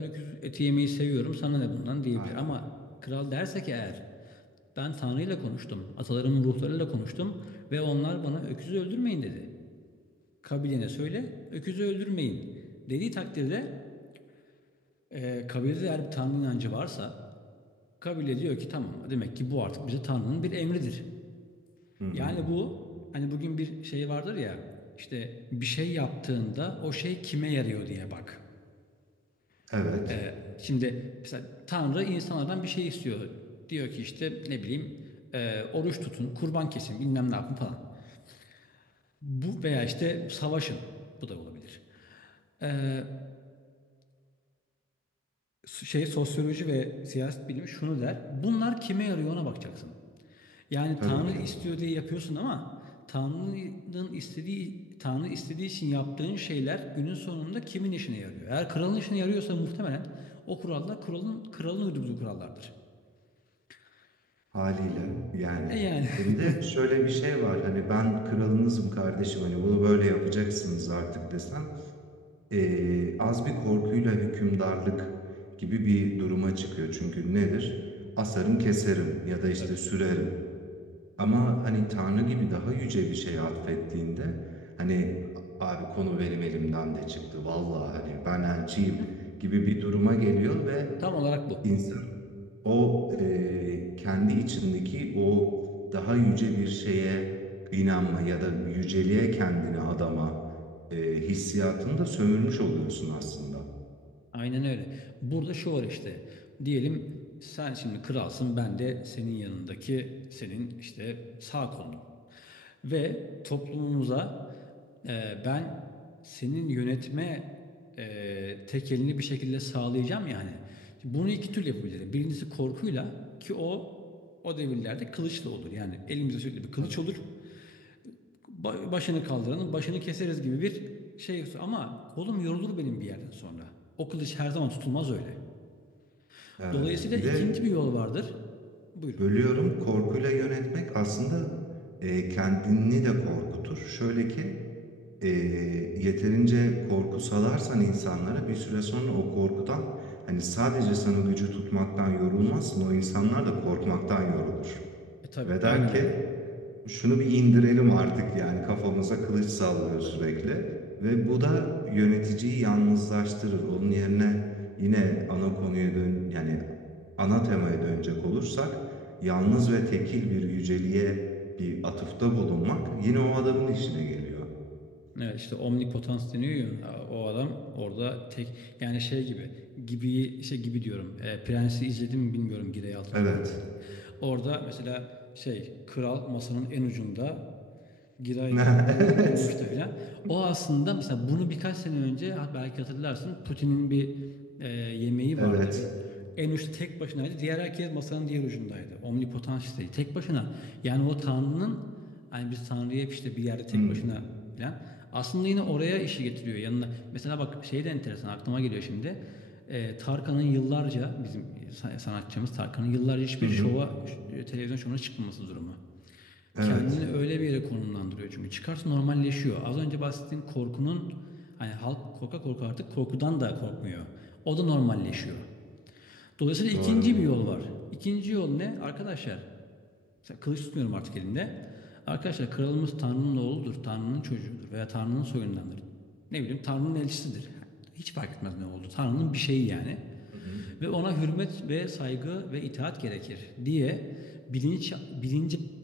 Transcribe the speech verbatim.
öküz eti yemeyi seviyorum, sana ne bundan diyebilir. Aynen. Ama kral derse ki eğer ben Tanrı ile konuştum, atalarımın ruhlarıyla konuştum ve onlar bana öküzü öldürmeyin dedi. Kabilene söyle, öküzü öldürmeyin dediği takdirde e, kabilede eğer bir Tanrı inancı varsa kabile diyor ki tamam, demek ki bu artık bize Tanrı'nın bir emridir. Hı hı. Yani bu hani bugün bir şey vardır ya, işte bir şey yaptığında o şey kime yarıyor diye bak. Evet. Ee, şimdi mesela Tanrı insanlardan bir şey istiyor. Diyor ki işte ne bileyim e, oruç tutun, kurban kesin, bilmem ne yapın falan. Bu veya işte savaşın. Bu da olabilir. Ee, şey sosyoloji ve siyaset bilimi şunu der. Bunlar kime yarıyor ona bakacaksın. Yani evet. Tanrı istiyor diye yapıyorsun ama Tanrı'nın istediği, Tanrı istediği için yaptığın şeyler günün sonunda kimin işine yarıyor? Eğer kralın işine yarıyorsa muhtemelen o kurallar kralın kralın uydurduğu kurallardır. Haliyle yani. E yani. Şimdi şöyle bir şey var, hani ben kralınızım kardeşim, hani bunu böyle yapacaksınız artık desem ee, az bir korkuyla hükümdarlık gibi bir duruma çıkıyor. Çünkü nedir? Asarım keserim ya da işte evet. sürerim. Ama hani Tanrı gibi daha yüce bir şey atfettiğinde hani abi konu benim elimden de çıktı. Vallahi hani ben elçiyim gibi bir duruma geliyor ve tam olarak bu. İnsan o e, kendi içindeki o daha yüce bir şeye inanma ya da yüceliğe kendini adama e, hissiyatını da sömürmüş oluyorsun aslında. Aynen öyle. Burada şu var işte. Diyelim sen şimdi kralsın, ben de senin yanındaki senin işte sağ kolun. Ve toplumumuza e, ben senin yönetme e, tekelini bir şekilde sağlayacağım yani. Bunu iki türlü yapabilirim. Birincisi korkuyla, ki o o devirlerde kılıçla olur. Yani elimizde sürekli bir kılıç olur. Başını kaldıranın başını keseriz gibi bir şey. Ama kolum yorulur benim bir yerden sonra. O kılıç her zaman tutulmaz öyle. Evet. Dolayısıyla bir ikinci bir yol vardır. Buyurun. Bölüyorum. Korkuyla yönetmek aslında e, kendini de korkutur. Şöyle ki e, yeterince korku salarsan insanlara bir süre sonra o korkudan hani sadece sana gücü tutmaktan yorulmazsın. O insanlar da korkmaktan yorulur. E, tabii, Ve der aynen. ki şunu bir indirelim artık, yani kafamıza kılıç sallıyor sürekli. Ve bu da yöneticiyi yalnızlaştırır. Onun yerine yine ana konuya dön, yani ana temaya dönecek olursak, yalnız ve tekil bir yüceliğe bir atıfta bulunmak yine o adamın işine geliyor. Evet, işte omnipotans deniyor ya, o adam orada tek, yani şey gibi gibi şey gibi diyorum. E, Prens'i izledim mi bilmiyorum, Girey Altın. Evet. Orada mesela şey kral masanın en ucunda, Girey olmuştu falan. O aslında mesela bunu birkaç sene önce belki hatırlarsın, Putin'in bir e, yemeği vardı. Evet. En uçta tek başınaydı. Diğer herkes masanın diğer ucundaydı. Omnipotans işte tek başına. Yani o Tanrı'nın, hani biz Tanrı'ya işte bir yerde tek hmm. başına falan. Aslında yine oraya işi getiriyor yanına. Mesela bak şey de enteresan, aklıma geliyor şimdi. Ee, Tarkan'ın yıllarca, bizim sanatçımız Tarkan'ın yıllarca hiçbir hmm. şova, televizyon şovuna çıkmaması durumu. Evet. Kendini öyle bir yere konumlandırıyor çünkü. Çıkarsa normalleşiyor. Az önce bahsettiğim korkunun, hani halk korka korka artık korkudan da korkmuyor. O da normalleşiyor. Dolayısıyla Doğru. ikinci bir yol var. İkinci yol ne? Arkadaşlar, kılıç tutmuyorum artık elimde. Arkadaşlar, kralımız Tanrı'nın oğludur, Tanrı'nın çocuğudur veya Tanrı'nın soyundandır. Ne bileyim, Tanrı'nın elçisidir. Hiç fark etmez ne oldu. Tanrı'nın bir şeyi yani. Hı hı. Ve ona hürmet ve saygı ve itaat gerekir diye bilinç, bilinci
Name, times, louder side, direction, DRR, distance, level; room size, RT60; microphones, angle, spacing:
voice 1, 0.0-2.7 3.0-4.0 4.8-9.5 10.4-12.4 12.9-13.8 15.1-17.1 18.0-21.0 22.1-22.8 23.1-24.6 25.0-28.4 30.1-30.3 30.6-33.3 33.7-34.9 35.3-37.8 38.1-38.4 39.2-40.8 41.2-42.3 42.6-43.1 45.7-49.9 50.4-52.7 53.1-62.7 65.7-66.6 79.6-79.7 89.0-89.1 91.0-91.6 104.3-107.1 107.4-112.0 112.3-114.4 115.0-115.8 116.2-117.5 118.0-123.1 123.4-123.9 124.4-127.2 127.5-128.2 128.5-130.8 131.2-133.7 134.0-135.4 136.3-138.3 138.9-139.2 155.3-156.1 160.0-160.2 173.5-173.6 175.1-179.5 179.8-183.5 183.8-185.1 185.4-187.4 188.2-194.3 194.6-195.9 196.4-201.9 202.3-204.2 204.6-204.8 205.1-209.4 209.7-215.8 216.2-216.3 216.6-221.1 221.6-224.1 224.5-225.4 226.0-229.4 230.2-235.8 236.3-237.5 238.0-240.0 240.3-245.6, left 2 dB, 40° left, 12 dB, 0.6 m, -31 dB
voice 2, 22.0-22.4 29.7-30.1 51.0-51.4 64.5-65.8 66.2-71.7 72.5-75.1 75.6-77.7 78.2-80.3 81.2-84.4 84.8-85.2 85.6-89.0 89.4-90.9 91.6-92.0 92.6-95.5 95.9-97.3 97.7-100.3 100.9-103.7 126.8-126.9 136.6-136.9 137.1-137.5 139.2-141.5 142.0-144.5 145.2-149.9 150.3-154.8 155.4-156.1 156.8-160.7 161.0-164.4 164.8-166.7 167.2-168.8 169.2-171.2 171.6-174.5 183.1-183.6 188.5-189.5 195.4-195.7 203.7-204.0 213.4-213.7 216.5-216.9 226.7-227.0 240.3-240.7, right 1 dB, 60° right, 6 dB, 1.5 m, -27 dB
12.5 x 11.0 x 7.9 m, 2.2 s
head